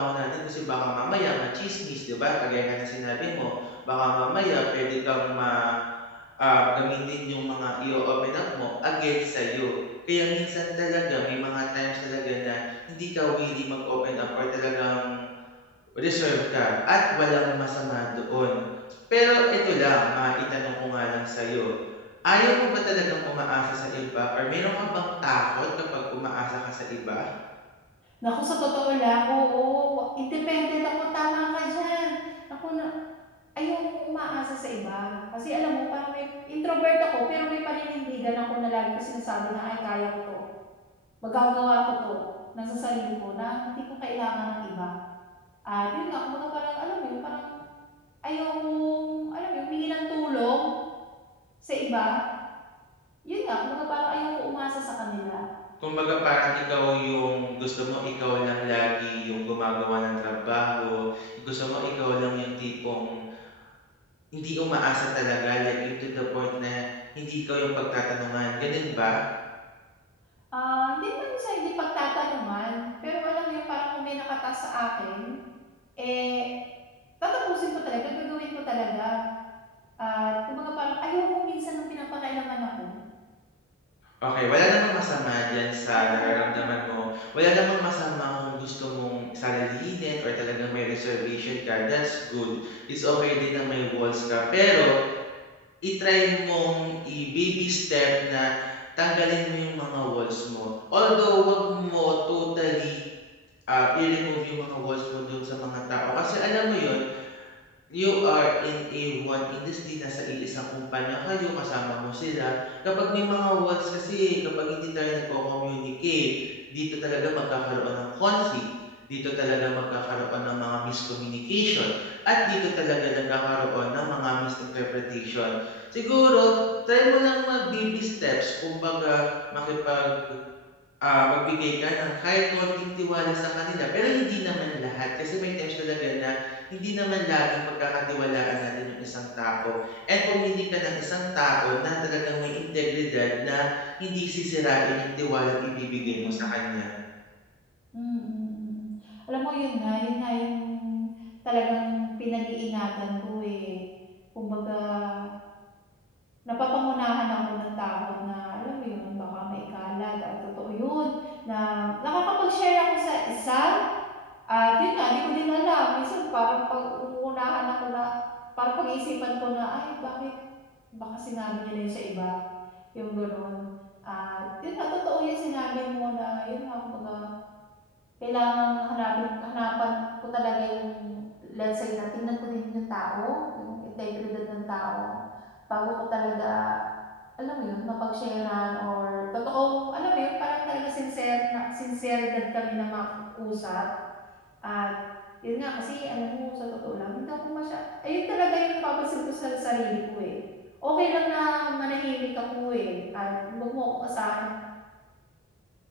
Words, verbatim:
natin kasi baka mamaya machismis, 'di ba? Kagaya nga ng sinabi mo, baka mamaya puwede kang ma ah, gamitin yung mga i-o-open up mo against sa'yo. Kaya minsan talaga may mga times talaga na hindi ka willing mag-open up or talagang reserve ka at walang masama doon. Pero ito lang, maitanong ko nga lang sa'yo, ayaw mo ba talagang umaasa sa iba or meron ka bang takot kapag umaasa ka sa iba? Naku, sa totoo lang, oo, independent ako, tama ka diyan. Ako na ayokong umaasa sa iba. Kasi alam mo, parang may introvert ako, pero may paninindigan ako na lagi ko sinasabi na, "Ay, kaya ko 'to. Magagawa ko 'to." Nasa sarili ko na hindi ko kailangan ng iba. At yun nga, kumbaga parang alam mo yun, parang ayokong alam mo yun, humingi ng tulong sa iba. Yun nga, kumbaga parang ayokong umasa sa kanila. Kumbaga parang ikaw yung gusto mo ikaw lang lagi yung gumagawa ng trabaho, gusto mo ikaw lang yung tipong hindi umaasa talaga, like yung to the point na hindi ikaw yung pagtatanungan, gano'n ba? Ah, hindi naman sa hindi pagtatanungan, pero alam mo yun, parang kung may nakataas sa akin, eh, tatapusin ko talaga, gagawin ko talaga. At kumbaga parang ayoko minsan ng pinapakailaman ako. Okay, wala namang masama diyan sa nararamdaman mo. Wala namang masama kung gusto mong salilinin or talagang may reservation ka, that's good. It's okay din na may walls ka, pero i-try mong i-baby step na tanggalin mo yung mga walls mo. Although, wag mo totally ah, i-remove yung mga walls mo dun sa mga tao. Kasi alam mo yun, you are in a one industry, nasa iisang kumpanya kayo, kasama mo sila. Kapag may mga walls kasi, kapag hindi tayo nagko-communicate, dito talaga magkakaroon ng conflict. Dito talaga magkakaroon ng mga miscommunication. At dito talaga nagkakaroon ng mga misinterpretation. Siguro, try mo lang mag-baby steps. Kumbaga, makipag ah, magbigay ka ng kahit konting tiwala sa kanila. Pero hindi naman lahat. Kasi may times talaga na hindi naman laging pagkakatiwalaan natin yung isang tao. And pumili ka ng isang tao na talagang may integridad na hindi sisirain yung tiwala na ibibigay mo sa kanya. Mm, mm, mm. Alam mo yun nga, yun nga yung talagang pinag-iingatan ko eh. Kumbaga, napapangunahan ako ng takot na, alam mo yun, baka maikalat at totoo yun, na nakakapag-share ako sa isa, at yun nga, hindi ko din alam. Minsan parang pag umuunahan ako na, parang pag-iisipan ko na, ay, bakit, baka sinabi niya na yun sa iba, yung gano'n. At yun nga, totoo yung sinabi mo na, yun nga, kumbaga, kailangan hanapin, hanapan ko talaga yung, let's say, na tingnan ko din yung tao, yung integridad ng tao, bago ko talaga, alam mo yun, mapag-sharean or totoo, alam mo yun, parang talaga sincere, na, sinceridad kami na mag-usap. At yun nga, kasi ano mo, sa totoo lang, hindi ako masya, ayun talaga yung papansin ko sa sarili ko eh. Okay lang na manahimik ako eh, at huwag mo akong asahan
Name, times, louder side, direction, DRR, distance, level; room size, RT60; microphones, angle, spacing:
voice 1, 0.0-5.8 6.1-9.7 10.1-12.6 12.9-15.3 15.9-18.6 19.1-21.7 22.2-27.3 55.8-63.5 64.3-66.8 67.2-69.3 84.2-95.2 95.8-103.0 103.7-107.5 107.9-118.6 119.1-126.5 126.9-130.2 131.0-146.9, left 1 dB, 60° left, -3 dB, 0.5 m, -26 dB
voice 2, 28.2-32.9 33.6-40.4 41.2-42.3 42.5-45.0 45.6-47.6 48.2-50.8 51.7-52.2 53.2-55.5 70.5-75.4 76.0-76.5 77.2-79.3 80.0-83.0 85.9-86.9 146.0-146.5 147.9-151.1 151.4-153.8 154.4-155.3 156.5-163.9 164.4-168.2 168.6-170.3 170.9-172.4 172.9-173.6 174.0-177.3 178.2-180.0 180.3-185.2 185.7-186.8 187.4-193.9 194.6-194.9 195.4-200.4 200.8-204.5, equal, 5° left, -7 dB, 0.7 m, -28 dB
3.3 x 2.9 x 2.6 m, 1.3 s
head